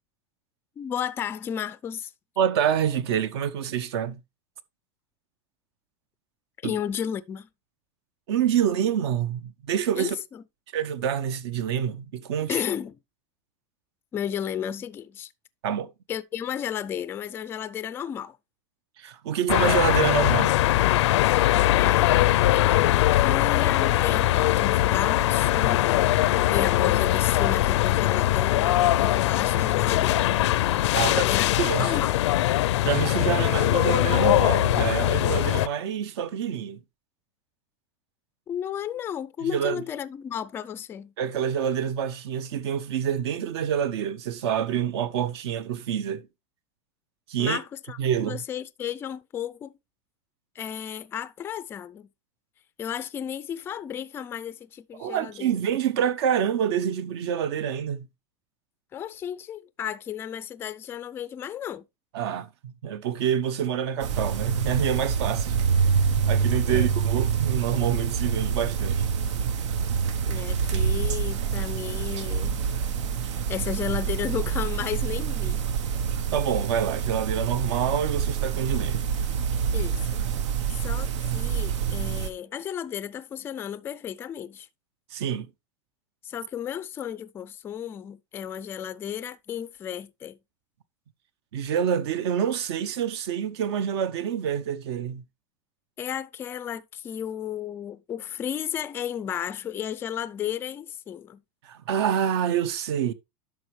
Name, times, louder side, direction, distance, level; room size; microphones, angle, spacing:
voice 1, 0.8-2.1 6.6-7.5 9.9-10.4 12.5-13.0 14.1-15.3 16.1-18.4 21.7-25.8 26.5-30.3 31.0-32.2 38.5-41.1 47.4-49.7 50.6-52.1 52.8-55.5 58.9-61.8 66.6-66.9 70.3-72.7 73.5-75.6 79.7-80.2 80.7-84.7 86.2-90.4 96.0-101.4, left 9 dB, 15° left, 0.4 m, -33 dB
voice 2, 2.4-4.2 6.6-6.7 8.3-10.2 10.7-12.6 15.6-15.9 19.0-20.6 30.9-31.2 31.6-31.9 32.8-36.8 39.5-39.8 41.2-46.2 47.3-47.6 48.0-48.4 55.0-58.1 62.1-65.5 66.3-69.1 76.3-79.1 85.1-85.5 91.5-95.2 101.6-103.1, right 8 dB, 65° right, 0.9 m, -27 dB
sound 1, 19.5-35.7, left 14 dB, 80° left, 0.5 m, -21 dB
sound 2, 64.0-82.3, right 7 dB, 90° right, 1.0 m, -26 dB
10.5 x 6.2 x 3.2 m
supercardioid pair, 155°, 15 cm